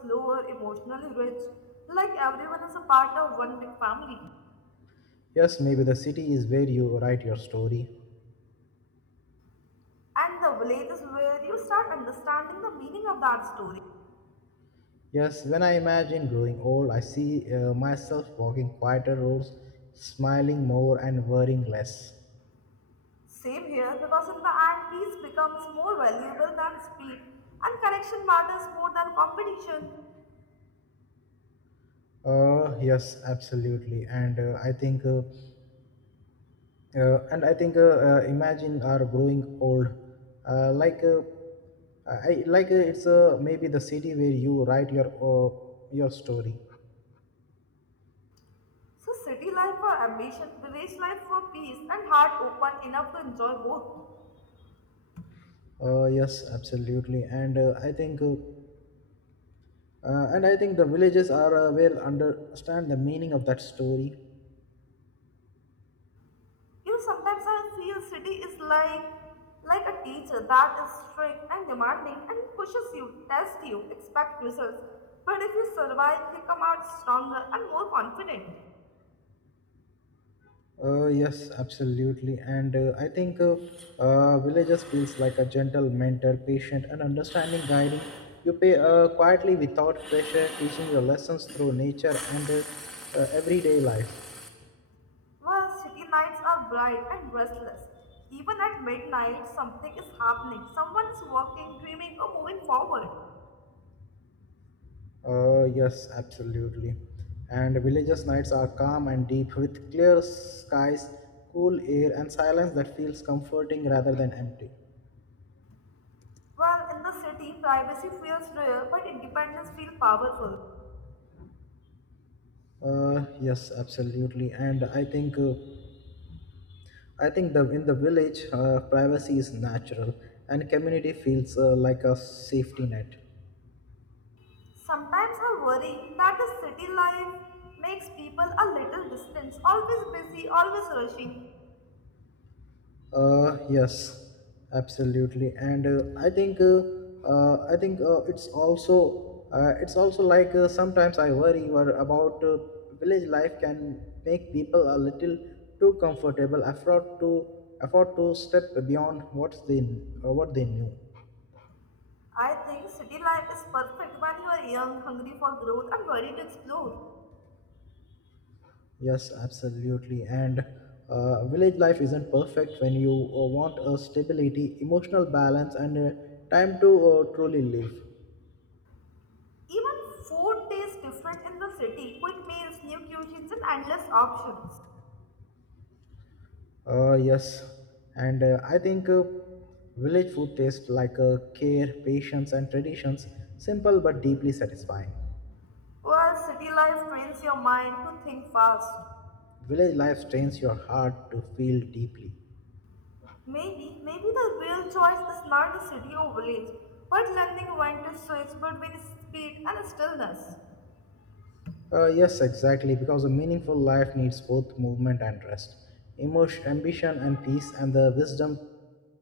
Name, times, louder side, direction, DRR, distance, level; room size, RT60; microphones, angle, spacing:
voice 1, 0.0-1.4 1.9-4.2 10.2-13.8 23.4-27.2 27.6-29.9 49.1-53.9 66.9-69.1 69.6-70.9 71.2-74.8 75.3-78.4 95.4-97.8 98.3-103.1 116.6-120.6 134.9-137.3 137.8-141.4 162.3-166.9 179.7-184.7 196.0-198.9 203.5-206.7 207.1-209.0 209.3-210.4 211.7-211.8, left 4 dB, 65° left, 7 dB, 2.3 m, -28 dB
voice 2, 5.4-7.9 15.1-19.5 20.0-22.1 32.2-35.2 36.9-39.9 40.4-41.3 42.1-45.5 45.9-46.6 55.8-58.4 60.0-64.1 80.8-83.6 84.0-92.6 93.1-94.2 105.2-107.0 107.5-111.1 111.5-114.7 121.4-121.5 122.8-125.9 126.3-126.4 127.2-130.1 130.5-133.1 143.1-144.2 144.7-146.8 147.2-149.2 149.5-152.6 153.0-154.0 154.3-155.4 155.8-157.5 157.8-160.9 169.0-170.6 171.1-176.2 176.5-177.9 186.9-187.7 188.2-189.3 190.0-193.3 193.6-195.1 199.7-202.3 203.2-203.3 211.9-215.7 216.2-218.6, left 4 dB, 50° left, 14 dB, 0.7 m, -24 dB
sound 1, 83.6-83.9 84.5-85.5 87.2-88.3 89.9-91.1 91.5-91.7 92.0-94.5, equal, ahead, 4.7 m, -42 dB
29.5 x 23.5 x 7.3 m, 1.5 s
head